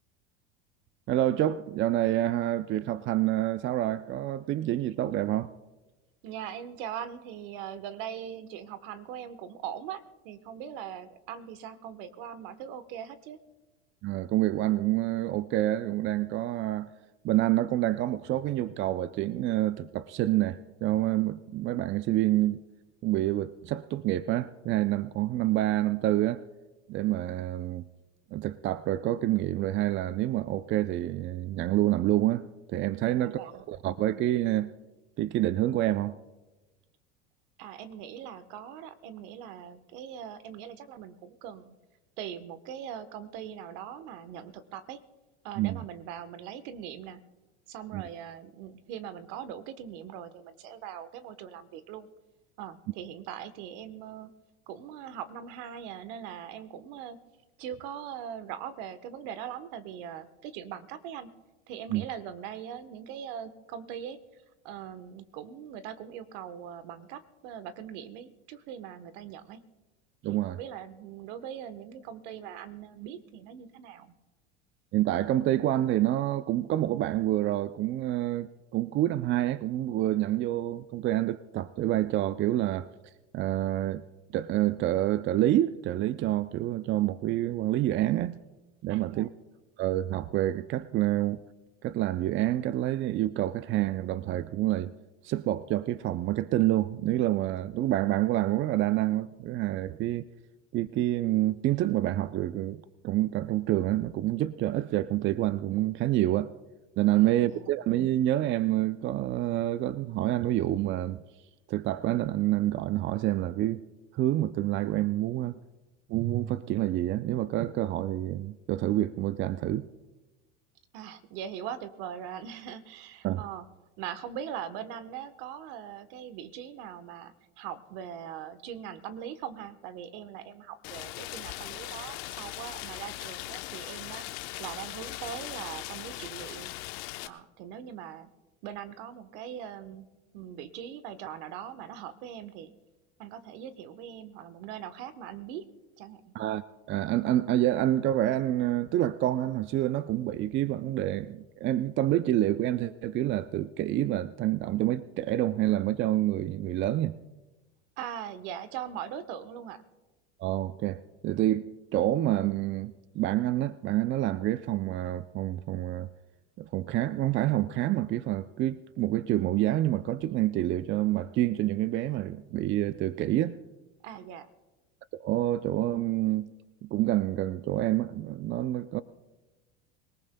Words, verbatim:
Hello Trúc, dạo này à, việc học hành à, sao rồi? Có tiến triển gì tốt đẹp không? Nhà em chào anh thì ờ, gần đây chuyện học hành của em cũng ổn á, thì không biết là anh thì sao, công việc của anh mọi thứ ok hết chứ? Ờ, Công việc của anh cũng ờ, ok, á, cũng đang có à, bên anh nó cũng đang có một số cái nhu cầu về tuyển ờ, thực tập sinh này cho mấy mấy bạn sinh viên chuẩn bị vừa sắp tốt nghiệp á, hai năm còn năm ba năm tư á để mà thực tập rồi có kinh nghiệm rồi hay là nếu mà ok thì nhận luôn làm luôn á thì em thấy nó Dạ có vâng. phù hợp với cái ờ, cái cái định hướng của em không? À em nghĩ là có đó, em nghĩ là cái ờ, em nghĩ là chắc là mình cũng cần tìm một cái ờ, công ty nào đó mà nhận thực tập ấy, ờ, Ừ. để mà mình vào mình lấy kinh nghiệm nè. Xong Ừ. rồi ờ, khi mà mình có đủ cái kinh nghiệm rồi thì mình sẽ vào cái môi trường làm việc luôn. Ờ, thì hiện tại thì em ờ, cũng ờ, học năm hai à, nên là em cũng ờ, chưa có ờ, rõ về cái vấn đề đó lắm, tại vì ờ, cái chuyện bằng cấp ấy anh, thì em Ừ. nghĩ là gần đây á, những cái ờ, công ty ấy ờ, cũng người ta cũng yêu cầu ờ, bằng cấp ờ, và kinh nghiệm ấy trước khi mà người ta nhận ấy, thì Đúng rồi. không biết là đối với ờ, những cái công ty mà anh ờ, biết thì nó như thế nào. Hiện tại công ty của anh thì nó cũng có một cái bạn vừa rồi cũng ờ, cũng cuối năm hai ấy, cũng vừa nhận vô công ty anh thực tập với vai trò kiểu là ờ, trợ, ờ, trợ trợ lý trợ lý cho kiểu cho một cái quản lý dự án ấy để À mà thứ dạ. ờ, học về cái cách là cách làm dự án, cách lấy yêu cầu khách hàng, đồng thời cũng là support cho cái phòng marketing luôn. Nếu là mà đúng bạn bạn cũng làm cũng rất là đa năng lắm. Thứ hai là cái cái cái kiến thức mà bạn học được cũng trong, trong trường á nó cũng giúp cho ích cho công ty của anh cũng khá nhiều á, nên anh À mới dạ. chắc anh mới nhớ em có có hỏi anh cái vụ mà thực tập á, nên anh anh gọi anh hỏi xem là cái hướng mà tương lai của em muốn muốn muốn phát triển là gì á, nếu mà có cơ hội thì cho thử việc của cho anh thử. À, vậy thì quá tuyệt vời rồi anh. À. Ờ, mà không biết là bên anh á, có ờ, cái vị trí nào mà học về ờ, chuyên ngành tâm lý không ha? Tại vì em là em học về cái chuyên ngành tâm lý đó, sau á, mà ra trường á, thì em á, là đang hướng tới là tâm lý trị liệu. Ờ, thì nếu như mà bên anh có một cái ờ, vị trí vai trò nào đó mà nó hợp với em thì anh có thể giới thiệu với em, hoặc là một nơi nào khác mà anh biết chẳng hạn. À, à, anh anh à, dạ, anh có vẻ anh ờ, tức là con anh hồi xưa nó cũng bị cái vấn đề em tâm lý trị liệu của em theo kiểu là tự kỷ và tăng động cho mấy trẻ đâu hay là mới cho người người lớn nha. À dạ, cho mọi đối tượng luôn ạ. Ok, thì, thì chỗ mà ừm, bạn anh á, bạn anh nó làm cái phòng à, phòng phòng à, phòng khám, không phải phòng khám mà cái phần cái một cái trường mẫu giáo nhưng mà có chức năng trị liệu cho mà chuyên cho những cái bé mà bị tự kỷ á, À dạ. chỗ chỗ ừm, cũng gần gần chỗ em á, nó nó có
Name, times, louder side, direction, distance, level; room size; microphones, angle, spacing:
voice 1, 1.1-5.5 14.0-16.9 17.2-22.6 23.0-26.4 26.9-27.8 28.3-32.4 32.7-34.7 35.2-36.2 45.6-45.8 47.9-48.0 61.9-62.0 70.2-70.6 74.9-82.9 83.3-84.0 84.3-88.4 88.8-89.3 89.8-91.4 91.8-94.9 95.2-100.2 100.7-106.5 107.0-111.2 111.7-113.8 114.1-115.5 116.1-119.9 123.2-123.4 146.3-146.6 146.9-157.2 160.4-166.1 166.6-173.6 175.2-176.5 176.8-179.0, right 14 dB, 35° right, 0.5 m, -27 dB
voice 2, 6.2-13.4 33.0-33.6 37.6-41.7 42.2-45.0 45.4-47.2 47.7-52.1 52.6-54.3 54.7-57.2 57.6-61.3 61.7-64.2 64.6-69.6 70.3-74.1 88.9-89.3 107.2-107.7 120.9-123.7 124.0-134.2 134.6-136.7 137.2-138.3 138.6-140.1 140.3-142.7 143.2-145.6 146.0-146.4 158.0-159.8 174.0-174.5, right 9 dB, 65° right, 1.2 m, -41 dB
Rain, 130.8-137.3, left 17 dB, 65° left, 0.9 m, -39 dB
25.5 x 18.5 x 2.2 m
hypercardioid pair, 95°, 33 cm